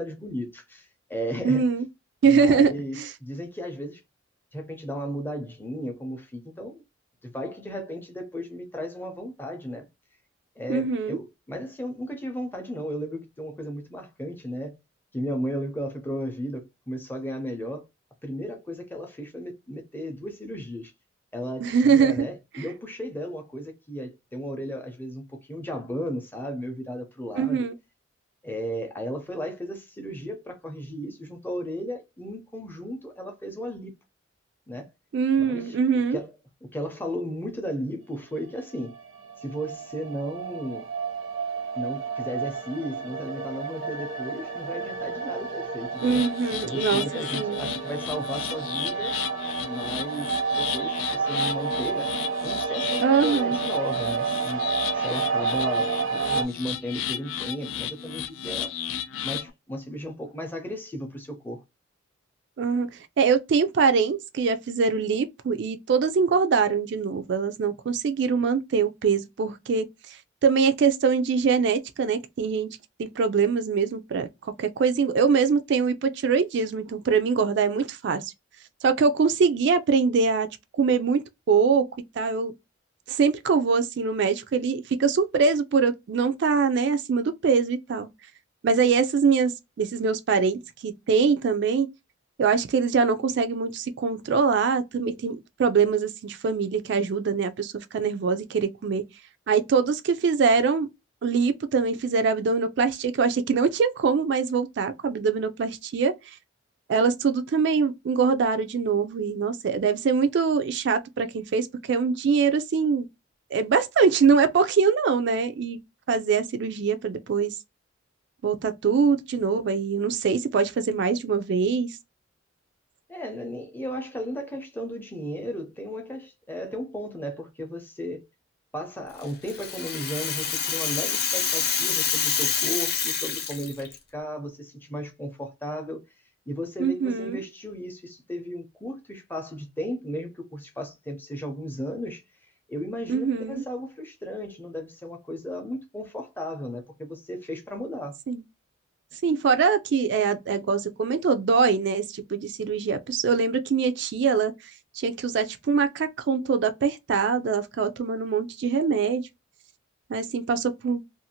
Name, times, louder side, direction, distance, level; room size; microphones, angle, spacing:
voice 1, 0.0-1.6 2.2-4.0 4.5-6.8 7.2-9.8 10.6-14.8 15.1-17.9 18.2-20.9 21.3-27.7 28.4-34.0 34.7-34.9 35.4-35.8 36.1-36.3 36.6-38.9 39.4-40.9 41.8-46.3 46.6-49.1 49.6-52.1 52.4-54.6 54.9-58.7 59.2-61.6 123.1-128.3 128.7-136.0 136.5-142.2 142.7-148.2, equal, 10° left, 0.6 m, -35 dB
voice 2, 1.4-1.9 2.2-3.1 10.7-11.2 21.6-22.3 22.5-22.6 27.4-27.7 35.1-36.2 46.0-47.7 53.0-53.6 62.6-62.9 63.2-69.9 70.4-72.7 73.0-74.3 74.6-78.3 78.8-80.5 80.8-81.8 82.2-82.5 83.1-88.1 88.6-89.5 89.8-91.9 92.4-99.0 99.5-100.9 101.2-106.2 106.9-113.1 113.5-115.8 116.1-117.5 118.4-121.9 136.8-137.4 143.1-143.6 148.3-148.4 149.2-154.5 155.0-159.2 160.1-161.0, right 5 dB, 60° right, 0.3 m, -23 dB
sound 1, 38.4-56.4, right 5 dB, 85° right, 0.7 m, -30 dB
sound 2, 45.9-59.5, left 9 dB, 80° left, 0.4 m, -34 dB
Rattle (instrument), 129.2-133.9, left 7 dB, 55° left, 0.8 m, -27 dB
2.6 x 2.4 x 2.8 m
head